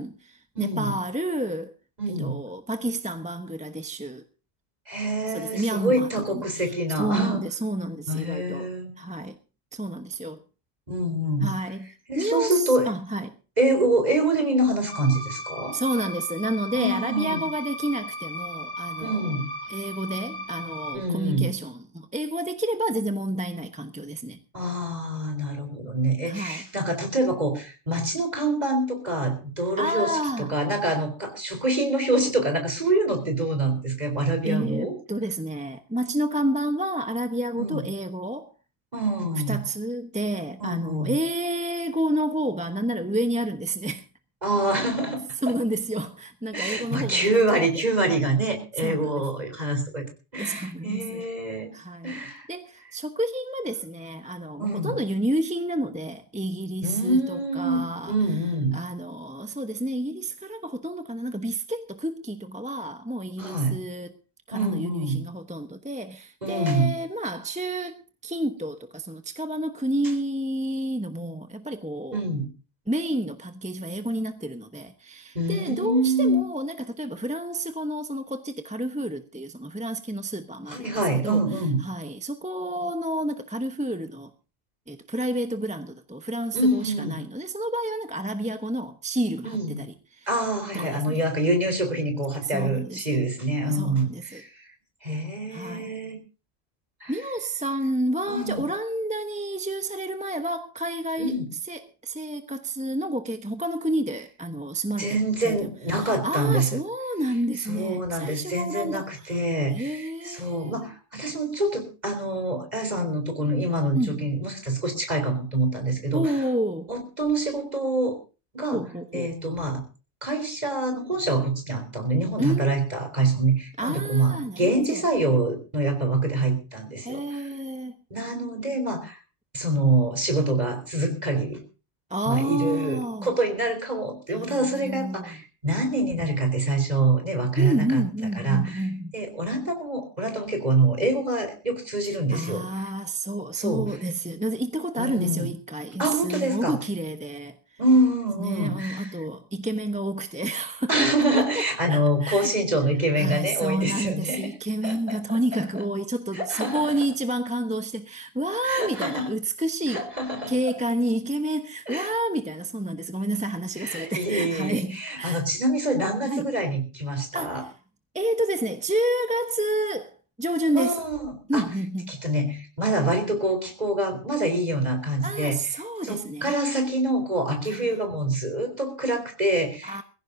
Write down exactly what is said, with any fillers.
ネパール、えっと、パキスタン、バングラデシュ、そうですね、ミャンマーとかも。そうなんです、そうなんです、意外と。はい。そうなんですよ。うんうん。はい。え、ミそうするオス、あ、と、はい。英語、英語でみんな話す感じですか？そうなんです。なので、アラビア語ができなくても、あうの、ん。英語で、あうの、コミュニケーん。ション、英語ができれば全然問題ない環境ですね。ああ、なるほどね。え、はい。なんか例えばこう、街の看板とか、道路標識とああ、か、なんかあの、か食品の表示とか、なんかそういうのってどうなんですか？やっぱアラビえア語？ーっとですね、街の看板はアラビア語とうん。英語、うん。二つで、うあの、ん。英語の方がなんなら上にあるんですね。ああ、そうなんですよ。なんか英語のまあ方がきゅう割、きゅう割がね、英そうなんです。語を話すとか言って。そうなんです。へえ。はい。で、食品はですね、あの、もうほとんどうん。輸入品なので、イギリうスとーん。うか、んうん。あの、そうですね、イギリスからがほとんどかな。なんかビスケット、クッキーとかは、もうイギリはい。スうからの輸入んうん。品がほとんどで、うん。で、まあ、中近東とか、その近場の国のも、やっぱりこうん。う、メインのパッケージは英語になってるので、うーで、どうしてん。も、なんか例えばフランス語の、そのこっちってカルフールっていうそのフランス系のスーパーもあるんですはいはい。うけど、んうん。はい、そこのなんかカルフールの、えっと、プライベートブランドだとフランうんス語しかうん。ないので、その場合はなんかアラビア語のシールが貼ってたうん。りああ、はいとはい。あの、かですね。なんか輸入食品にこう貼ってあそうなんるシールでです。すね。そうなんうん。です。へはい。え。ミオさんうは、じゃあオランん。ダに移住される前は海外うん。せ生活のご経験、他の国であの住まれた全経験。然なかったんああ、そです。うなんですね。そうなんです。最初が全オランダ。然なくて、そう。まへえ。あ、私もちょっと、あの、あやさんのところの今のうん。条件、もしかしたら少し近いかもと思ったんですけど、おー。夫の仕事が、ほうほうほえっと、まあ、会社の本社がこっちにあったので、日本う。で働いうん。てた会社のね、なので、こう、まあ、ああ、なるほ現地採ど。用のやっぱ枠で入ったんですへよ。え。なので、まあ、その仕事が続く限り、まあ、いるこあとになるかもって、あ、でもただなるほそれがやっぱど。何年になるかって最初ね、わうん、からなかっうん、うん、うたから、ん、うん。で、オランダも、オランダも結構あの、英語がよく通じるんですよ。ああ、そう、そそうですよ。だって行ったことう。あるんですよ、うん。一回。あ、本当すですか。ごく綺麗で。うんうんね、うん。うん、あと、イケメンが多くて。あの、高身長のイケメンがはい、ね、多いんそうですなんです。イよね。ケメンがとにかく多い。ちょっとそこに一番感動して、うわーみたいな、美しい景観にイケメン、うわーみたいな、そうなんです。ごめんなさい、話がそれて。いえいえいえ。はい。あの、ちなみにそれ何月ぐはい。らいに来ましあ、た？えーとですね、じゅうがつ上旬です。うん。うん、うん、あ、うん。きっとね、まだ割とこう気候がまだいいような感ああ、じで、そうですそっからね。先のこう秋冬がもうずーっと暗くて、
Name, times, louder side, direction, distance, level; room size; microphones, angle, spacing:
voice 1, 0.0-1.7 2.1-4.2 5.3-8.7 9.0-9.4 9.7-10.4 11.4-13.4 15.7-19.3 19.7-24.4 26.2-26.7 29.8-30.6 34.4-38.5 39.5-44.0 45.4-47.4 47.7-47.8 48.8-49.2 50.4-51.2 51.7-52.2 52.5-58.1 58.7-64.1 64.5-72.2 72.9-81.4 81.8-84.3 84.9-89.9 90.1-90.3 90.7-91.2 92.4-93.2 93.6-94.4 95.5-95.9 97.1-101.4 101.7-105.2 105.4-109.3 109.7-110.8 113.9-114.3 116.1-116.9 118.7-119.3 122.4-122.8 123.8-125.0 127.0-127.9 132.1-133.3 134.3-135.4 137.6-139.2 142.3-147.8 148.4-152.5 153.2-160.1 160.5-165.4 166.3-166.5 167.3-167.8 168.1-171.0 171.5-172.2 175.2-176.5 177.6-177.9 179.8-180.0, right 1 dB, 5° right, 1.0 m, -30 dB
voice 2, 0.6-0.9 2.0-2.4 4.9-7.4 8.1-8.9 10.9-11.5 12.1-12.9 13.6-15.7 16.8-17.5 19.0-19.5 20.9-21.5 24.5-30.2 30.5-34.9 37.6-37.9 38.9-39.6 40.6-41.2 44.4-45.5 46.5-51.7 52.0-52.5 54.6-55.0 56.8-58.8 63.4-63.8 64.5-65.2 66.4-66.9 72.1-72.5 75.3-76.4 80.7-81.8 86.5-87.2 89.4-89.8 90.3-94.5 95.0-96.2 97.0-97.1 98.3-98.6 101.2-101.5 105.0-106.7 107.7-116.3 116.9-118.2 118.5-118.8 119.1-119.8 120.2-127.2 128.1-129.2 129.5-131.6 132.3-138.0 138.4-138.8 139.1-142.6 143.6-143.8 145.0-145.5 146.0-146.8 147.8-149.1 150.9-154.5 154.8-155.4 156.3-156.9 158.6-159.3 159.9-160.6 161.9-162.1 163.8-167.6 170.7-171.6 172.1-175.6 176.0-180.0, right 2 dB, 45° right, 4.3 m, -25 dB
sound 1, 14.9-21.0, equal, 70° left, 2.7 m, -36 dB
22.5 x 15.5 x 2.7 m
omnidirectional pair, 1.0 m